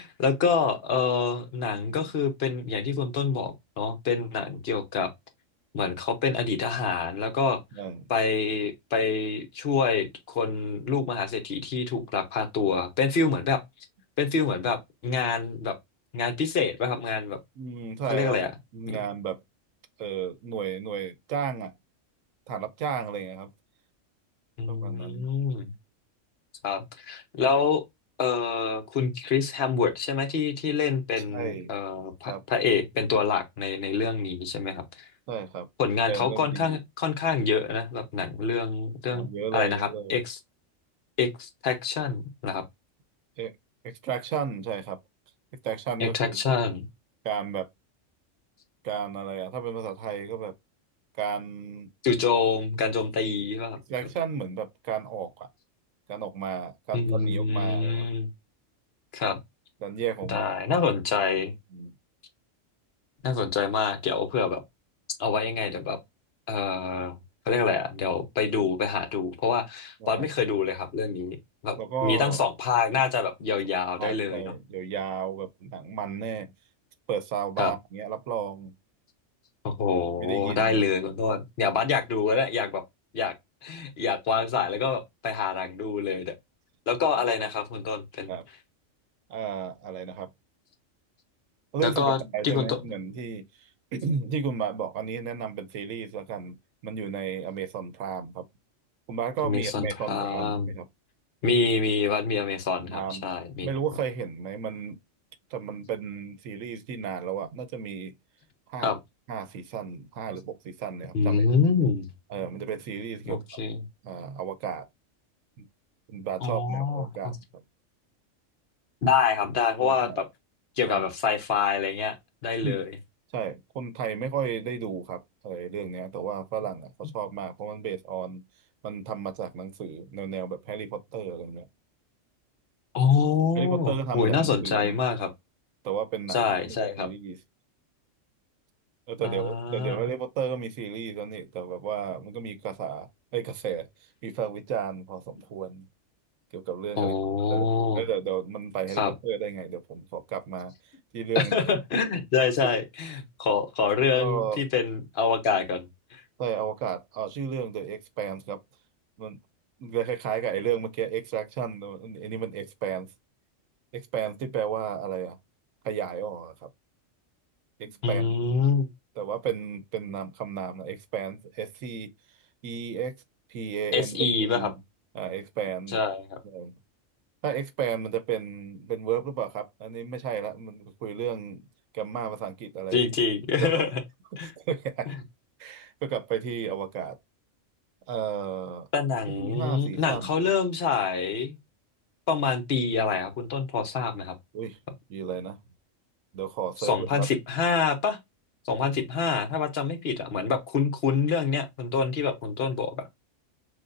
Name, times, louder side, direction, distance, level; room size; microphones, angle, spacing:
voice 1, 0.0-5.1 5.7-7.6 8.1-13.6 14.2-15.7 16.1-17.4 18.1-18.5 18.9-19.0 24.6-25.7 26.6-27.8 28.2-35.1 35.8-39.3 39.5-40.4 41.2-42.6 46.0-46.9 52.0-53.8 56.9-58.3 59.1-59.4 60.3-61.5 63.2-64.6 65.2-66.0 66.5-67.2 67.5-71.4 71.6-71.7 72.0-74.5 77.6-77.7 79.6-82.8 83.1-83.3 83.6-86.3 86.9-88.3 91.8-92.2 92.4-92.8 99.4-100.7 101.4-103.7 108.8-109.0 111.1-112.1 113.3-113.8 116.4-117.3 119.0-120.3 120.8-122.2 122.4-122.9 132.9-135.3 136.3-137.1 139.2-140.0 147.0-148.0 149.0-149.1 151.4-156.2 168.0-168.9 173.9-174.7 175.9-176.4 182.9-184.0 184.4-184.5 185.1-185.2 188.9-191.6 192.3-194.3 196.8-198.2 198.6-203.1, left 5 dB, 55° left, 1.0 m, -26 dB
voice 2, 17.6-18.4 18.7-19.4 20.0-21.7 22.5-23.5 24.7-25.3 31.3-31.7 32.3-32.4 35.3-35.7 36.1-36.8 39.1-40.2 43.4-43.6 43.8-45.0 45.6-46.4 47.2-47.7 48.8-50.5 51.2-51.9 53.9-55.5 56.1-58.1 59.8-60.5 61.7-61.9 70.0-70.3 71.8-72.4 72.9-73.0 74.0-76.5 77.1-78.7 80.2-80.8 87.4-87.5 88.3-88.5 89.3-90.3 91.7-93.4 93.9-96.6 96.8-98.5 99.1-100.9 102.8-103.2 103.6-105.0 105.5-108.1 108.7-109.0 109.3-111.4 112.3-113.4 114.0-114.9 115.6-115.7 116.1-117.6 119.8-120.2 120.9-121.1 122.6-122.8 123.3-128.4 128.8-131.7 133.6-134.9 135.8-137.4 139.1-143.9 144.2-145.9 146.5-147.2 147.5-147.7 147.9-150.7 151.1-151.6 152.6-152.7 154.2-154.6 156.4-158.6 159.2-159.4 159.8-163.1 163.9-165.4 165.8-166.7 167.8-168.4 169.2-172.1 172.6-173.1 173.5-174.7 175.1-176.0 176.5-176.7 177.4-181.6 181.9-183.0 183.6-183.8 184.4-185.1 185.6-187.2 188.1-188.9 189.3-190.3 194.5-194.8 195.1-195.6 196.3-197.3, right 8 dB, 85° right, 1.1 m, -33 dB
6.2 x 2.2 x 2.5 m
omnidirectional pair, 1.3 m